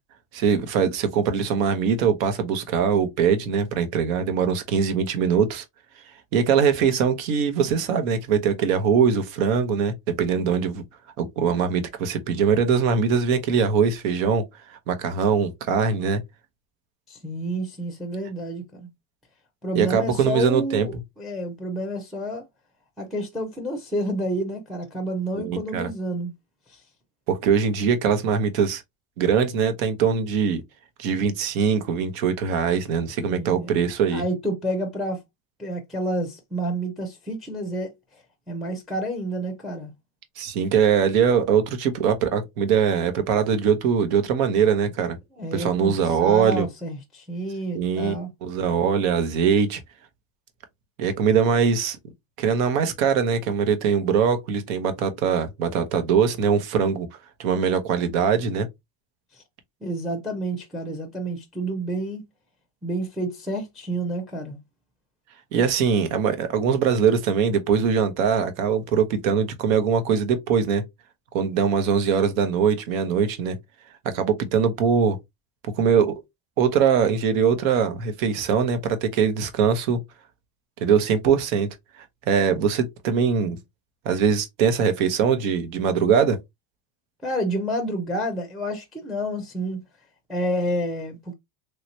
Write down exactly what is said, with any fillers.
Você faz, você compra ali sua marmita, ou passa a buscar, ou pede, né, pra entregar, demora uns quinze, vinte minutos. E é aquela refeição que você sabe, né, que vai ter aquele arroz, o frango, né, dependendo de onde vo- a, a marmita que você pedir. A maioria das marmitas vem aquele arroz, feijão, macarrão, carne, né, Sim, sim, isso é verdade, cara. O e problema é acaba só economizando o o. tempo. É, o problema é só a questão financeira daí, né, cara? Acaba não Sim, cara. economizando. Porque hoje em dia aquelas marmitas grandes, né, tá em torno de, de vinte e cinco, vinte e oito reais, né, não sei como é que tá o É. preço aí. Aí tu pega pra é, aquelas marmitas fitness, é, é mais cara ainda, né, cara? Sim, que é, ali é, é outro tipo, a, a comida é preparada de outro, de outra maneira, né, cara? O É pessoal não com usa sal óleo, certinho e e tal. usa óleo, azeite. E é comida mais, querendo ou não, mais cara, né? Que a maioria tem o brócolis, tem batata, batata doce, né? Um frango de uma melhor qualidade, né? Exatamente, cara, exatamente. Tudo bem, bem feito certinho, né, cara? E assim, a ma- alguns brasileiros também, depois do jantar, acabam por optando de comer alguma coisa depois, né? Quando dá umas onze horas da noite, meia-noite, né? Acaba optando por, por comer outra, ingerir outra refeição, né? Para ter aquele descanso, entendeu? Cem por cento. É, você também, às vezes, tem essa refeição de, de madrugada? Cara, de madrugada, eu acho que não, assim. É.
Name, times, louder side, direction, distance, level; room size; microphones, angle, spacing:
voice 1, 0.3-5.6 6.3-10.8 11.2-14.4 14.7-16.2 19.7-20.9 25.4-25.9 27.3-28.8 29.2-30.6 31.0-34.2 40.4-45.2 45.5-46.7 47.7-48.1 48.4-49.8 51.0-52.0 52.4-57.1 57.4-58.7 65.5-70.8 71.3-73.6 74.0-75.2 75.8-76.1 76.6-80.0 80.8-81.7 82.3-83.6 84.0-86.4, right 6 dB, 80° right, 1.0 m, -22 dB
voice 2, 17.1-18.9 19.6-22.4 23.0-26.3 26.7-26.8 33.2-33.7 34.1-35.2 35.6-38.2 38.5-39.9 45.3-48.3 59.3-59.4 59.8-62.2 62.8-64.6 87.2-89.8 90.3-91.3, right 1 dB, ahead, 0.5 m, -29 dB
3.2 x 2.9 x 2.7 m
supercardioid pair, 130°, 40 cm